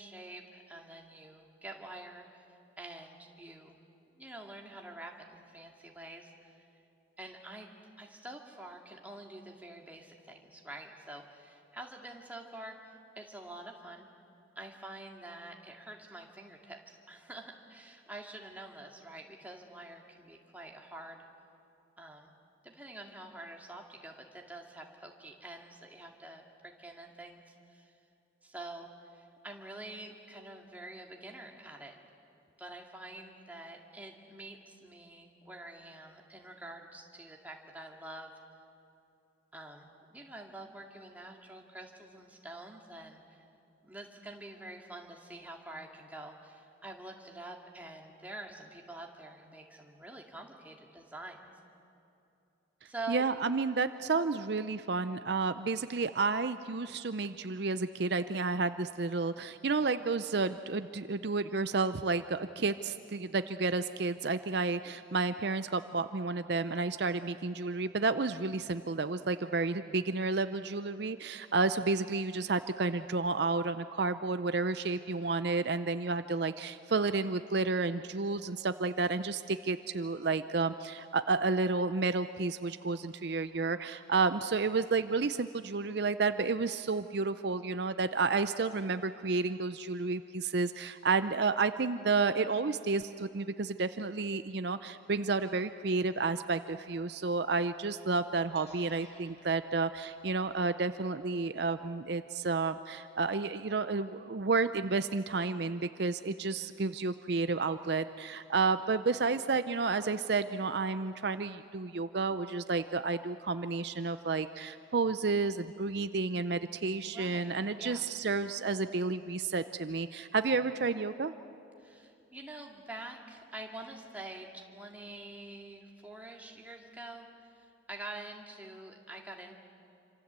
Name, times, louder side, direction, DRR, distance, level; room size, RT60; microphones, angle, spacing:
voice 1, 0.0-3.8 4.1-6.7 7.2-7.7 8.0-14.1 14.6-21.2 22.0-22.3 22.6-27.9 28.4-32.0 32.6-38.3 39.5-43.5 43.8-51.5 52.9-53.3 117.0-118.1 121.8-129.5, right 2 dB, 10° right, 1 dB, 2.2 m, -47 dB
voice 2, 53.1-121.3, right 4 dB, 60° right, 11 dB, 0.6 m, -31 dB
sound 1, 98.5-102.6, left 2 dB, 30° left, 5.7 m, -61 dB
27.0 x 26.5 x 8.2 m, 2.7 s
head